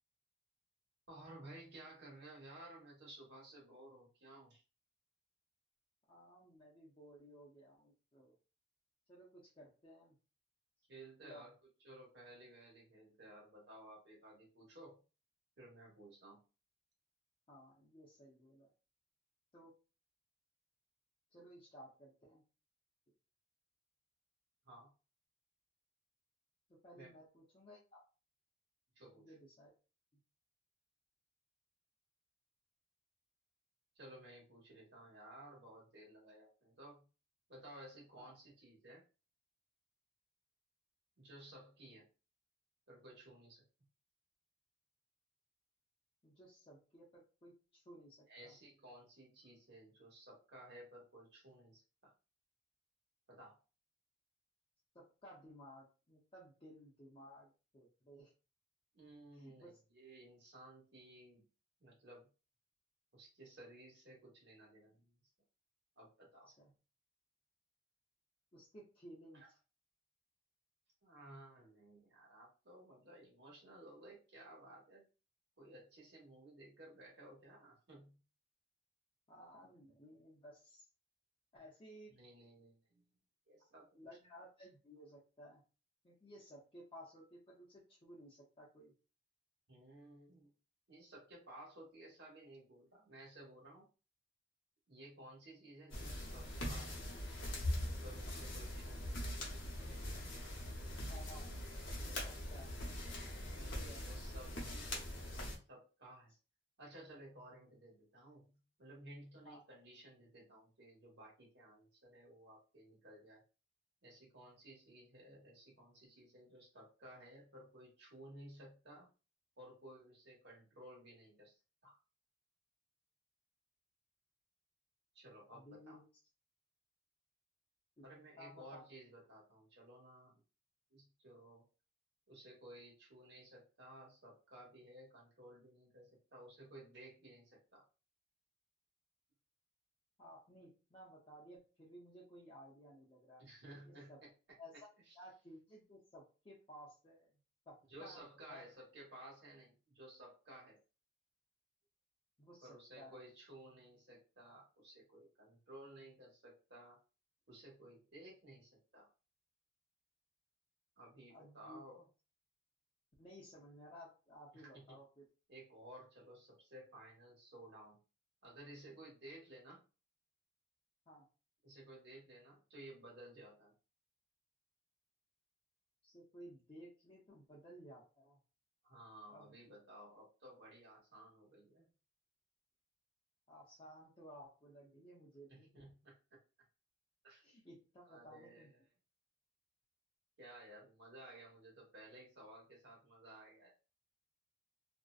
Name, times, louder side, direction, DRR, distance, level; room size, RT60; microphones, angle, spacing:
voice 1, 1.1-4.6 10.9-11.5 11.8-15.0 15.6-16.4 24.6-24.9 26.9-27.1 28.9-29.3 33.9-37.0 37.5-39.0 41.2-42.0 42.9-43.6 48.3-52.1 53.3-53.6 58.9-61.4 61.8-62.3 63.1-65.1 66.0-66.5 69.3-69.5 71.0-75.1 75.6-78.2 82.1-83.0 83.5-83.9 89.7-90.5 90.9-93.9 94.9-97.0 98.0-99.3 103.5-105.1 105.3-106.3 106.8-113.4 114.0-119.1 119.6-122.0 125.1-126.0 128.0-130.4 130.9-131.6 132.3-137.8 143.4-144.3 144.7-145.2 147.9-150.8 152.6-157.0 157.5-159.1 161.0-162.0 164.5-164.6 165.5-168.0 168.4-169.8 171.6-173.7 178.8-181.9 185.5-186.2 187.2-187.4 188.0-188.7 190.4-193.7, right 1 dB, 60° right, -4 dB, 1.1 m, -57 dB
voice 2, 6.1-8.3 9.1-10.2 11.2-11.5 17.5-18.7 19.5-19.7 21.3-22.4 26.7-28.0 29.2-29.7 38.2-38.3 46.2-48.6 54.9-58.3 59.3-59.8 66.5-66.7 68.5-69.5 79.3-80.8 81.5-82.1 84.0-85.6 86.0-88.9 101.1-101.5 101.9-102.8 103.7-104.0 109.4-109.6 125.5-126.1 128.0-128.1 128.4-128.8 140.2-143.4 143.8-144.2 144.6-144.7 145.1-147.3 147.7-148.2 148.5-148.7 152.4-152.7 153.0-153.2 161.3-161.9 163.2-165.2 171.1-171.2 176.0-178.4 179.3-179.5 183.5-185.8 187.4-188.7, equal, 30° left, -6 dB, 0.5 m, -57 dB
sound 1, 95.9-105.6, left 1 dB, 80° left, 0.8 m, -42 dB
2.5 x 2.1 x 2.3 m, 0.33 s
head